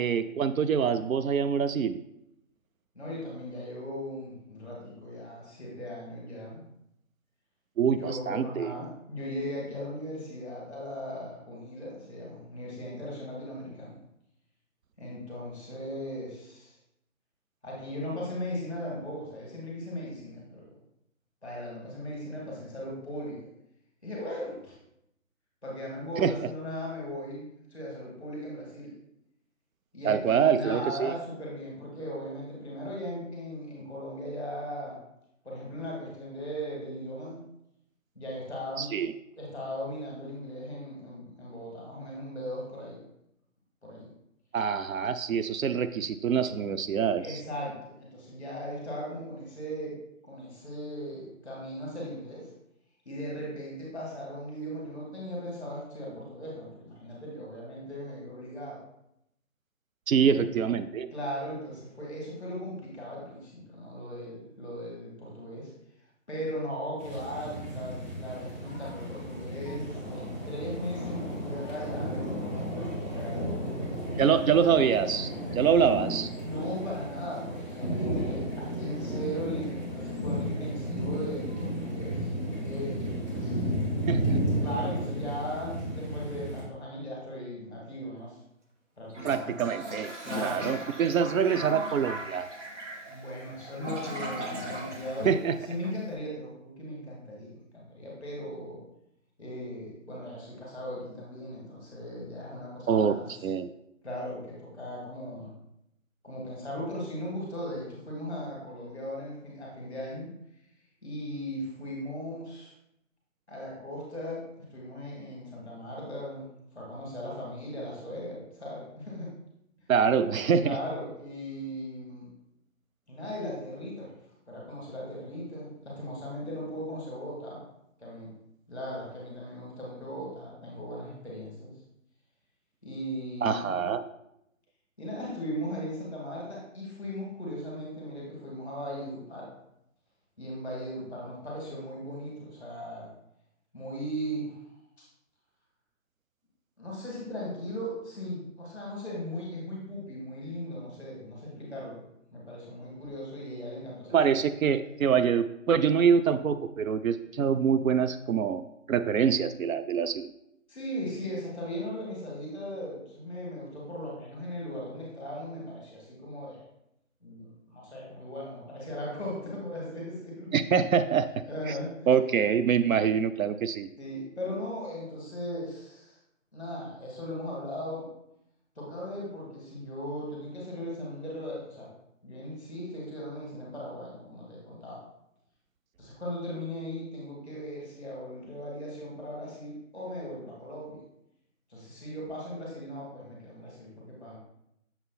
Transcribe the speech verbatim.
Eh, ¿cuánto llevas vos allá en Brasil? No, yo también ya llevo un un ratico, ya siete años ya. Uy, Yo, bastante. ajá, yo llegué aquí a la universidad, a la UNILA, se llama, Universidad Internacional Latinoamericana. Entonces, aquí yo no pasé en medicina tampoco, o sea, yo siempre quise medicina, pero para no pasé en medicina, pasé en salud pública. Y dije, bueno, para quedarme en Bogotá haciendo nada, me voy a estudiar salud pública en Brasil. Y Tal aquí, cual, claro que nada, sí. súper bien, porque obviamente primero ya en, en- en Colombia ya, por ejemplo, en la cuestión de- del idioma, ya yo estaba, Sí. estaba dominando el inglés en, en- en Bogotá, más o menos un B dos por ahí, por ahí. Ajá, sí, eso es el requisito en las universidades. Exacto, entonces ya yo estaba como con ese, con ese camino hacia el inglés y de repente pasarlo a un idioma, yo no tenía pensado estudiar portugués, ¿no? Pero imagínate que obviamente me vi obligado. Sí, En- efectivamente. claro, entonces fue, eso fue lo complicado al principio, ¿no? Lo del, lo del portugués. Pero no, que va, o sea, la verdad es que me encantó el portugués. En tres meses que estuve acá ya lo domino y ya Ya lo, ya lo sabías, ya lo hablabas. no para nada, porque realmente aquí en cero el, ese fue el intensivo de, de portugués. Eh, y claro, entonces ya después de tantos años ya estoy nativo, ¿no? Prácticamente. Prácticamente, Claro. claro. ¿Y piensas regresar a Colombia? Bueno, eso es lo que me encantaría. Sí me encantaría, te lo juro que me encantaría, me encantaría, pero eh, bueno, ya soy casado aquí también, entonces ya es una cosa Ok. más, claro, que toca como, como pensarlo, pero sí nos gustó. De hecho, fuimos a Colombia ahora en fin- a fin de año y fuimos a la costa, estuvimos en, en Santa Marta, fue a conocer a la familia, a la suegra, ¿sabes? Claro. Claro, y Y nada, y la tierrita, para conocer la tierrita. Lastimosamente no pude conocer Bogotá, que a mí, la verdad es que a mí también me gusta mucho Bogotá, tengo buenas experiencias. Y, Ajá. y nada, estuvimos ahí en Santa Marta y fuimos, curiosamente, mira que fuimos a Valledupar. Y en Valledupar nos pareció muy bonito, o sea, muy, no sé si tranquilo, sí, o sea, no sé, muy, es muy pupi, muy lindo, no sé, no sé explicarlo. Me pareció muy curioso y a ella le encantó esa Parece experiencia. que, que Valledupar, pues yo no he ido tampoco, pero yo he escuchado muy buenas como referencias de la, de la ciudad. Sí, sí, esa está bien organizadita. Entonces me, me gustó por lo menos en el lugar donde estábamos, me pareció así como de, mm, no sé, muy bueno, no parecía la costa, por así decirlo. Ajá. Ok, me imagino, claro que sí. Sí, pero no, entonces, nada, eso lo hemos hablado. Toca ver porque si yo, yo tengo que hacer el examen de revalidación, o sea, yo en sí estoy estudiando medicina en Paraguay, ¿no? Como te contaba. Entonces cuando termine ahí tengo que ver si hago el revalidación para Brasil o me vuelvo a Colombia. Entonces, si yo paso en Brasil, no, pues me quedo en Brasil porque para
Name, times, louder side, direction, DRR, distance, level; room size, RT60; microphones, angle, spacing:
voice 1, 0.0-2.0 7.8-8.7 26.2-26.3 30.0-31.1 38.8-39.1 44.5-47.4 60.1-61.1 74.2-76.3 84.1-84.4 89.2-92.5 95.3-95.6 102.9-103.2 103.4-103.7 119.9-120.8 133.4-134.0 154.1-160.3 170.5-171.3 171.7-171.8 172.1-173.9, right 7 dB, 80° right, 12 dB, 0.5 m, -25 dB
voice 2, 2.9-6.6 7.9-14.0 15.0-16.8 17.6-20.7 21.4-23.4 24.0-24.7 25.6-28.9 29.9-35.0 35.4-37.4 38.2-38.9 39.4-43.0 43.8-44.1 47.2-49.9 50.2-52.5 53.1-58.8 60.2-60.5 61.1-65.7 66.3-72.6 73.1-74.0 76.4-82.3 82.6-83.7 84.6-88.4 89.0-89.6 90.2-90.6 93.1-95.4 95.7-98.8 99.4-103.4 104.0-105.5 106.2-110.3 111.0-112.7 113.5-116.5 116.7-119.3 120.6-122.3 123.1-124.1 124.5-127.6 128.0-128.3 128.7-131.7 132.8-133.9 135.0-139.5 140.4-143.1 143.7-144.6 145.0-145.1 146.8-152.0 152.3-154.4 160.7-166.6 167.2-170.5 171.5-171.9 174.0-176.2 176.5-178.1 178.8-181.9 182.2-185.0 186.0-191.0 191.7-194.4, equal, 5° right, -4 dB, 1.6 m, -38 dB
sound 1, 67.0-86.6, equal, 30° right, 1.9 m, -33 dB
Toilet flush, 89.1-96.0, right 1 dB, 60° right, 1.3 m, -38 dB
7.0 x 3.7 x 4.1 m, 0.81 s
hypercardioid pair, 180°, 41 cm